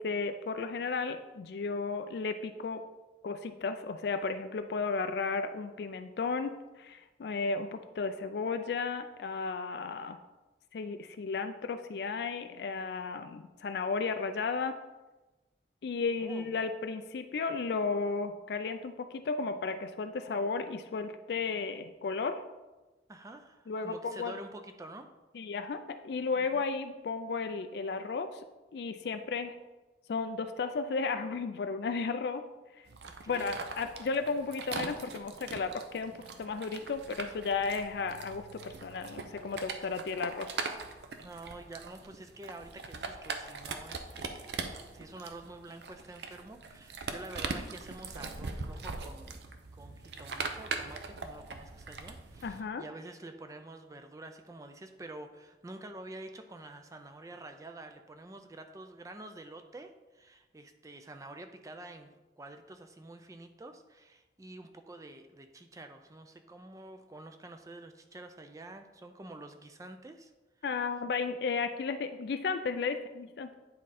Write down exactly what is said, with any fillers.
Este, por lo general, yo le pico cositas, o sea, por ejemplo, puedo agarrar un pimentón, eh, un poquito de cebolla, uh, cilantro si hay, uh, zanahoria rallada. Y al principio lo caliento un poquito como para que suelte sabor y suelte color. Ajá. Luego como que se dore un poquito, ¿no? Sí, ajá. Y luego ahí pongo el, el arroz y siempre son dos tazas de agua por una de arroz. Bueno, a, a, yo le pongo un poquito menos porque me gusta que el arroz quede un poquito más durito, pero eso ya es a, a gusto personal. No sé cómo te gustará a ti el arroz. No, ya no, pues es que ahorita que dices que si no... Si es un arroz muy blanco está enfermo. Yo la verdad aquí hacemos arroz rojo con, con jitomate, tomate, como lo conozcas allá. Ajá. Y a veces le ponemos verdura así como dices, pero nunca lo había hecho con la zanahoria rallada. Le ponemos gratos, granos de elote, este, zanahoria picada en cuadritos así muy finitos y un poco de, de chícharos. No sé cómo conozcan ustedes los chícharos allá. Son como los guisantes. Ah, eh, aquí les dicen guisantes, le dicen guisantes.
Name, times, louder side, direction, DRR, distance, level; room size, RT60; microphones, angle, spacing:
voice 1, 0.0-2.8 3.2-10.2 10.7-14.7 15.8-22.4 23.7-24.4 25.3-28.4 28.7-29.6 30.1-32.4 33.3-36.1 36.4-40.5 52.4-52.9 70.6-73.5, left 4 dB, 65° left, 8 dB, 0.4 m, -34 dB
voice 2, 23.1-25.1 26.4-26.6 33.0-33.5 41.2-44.5 44.9-49.4 49.7-70.3, right 2 dB, 20° right, 7 dB, 0.4 m, -48 dB
sound 1, 32.9-52.6, right 4 dB, 70° right, 0.6 m, -41 dB
9.5 x 3.7 x 4.1 m, 1.1 s
head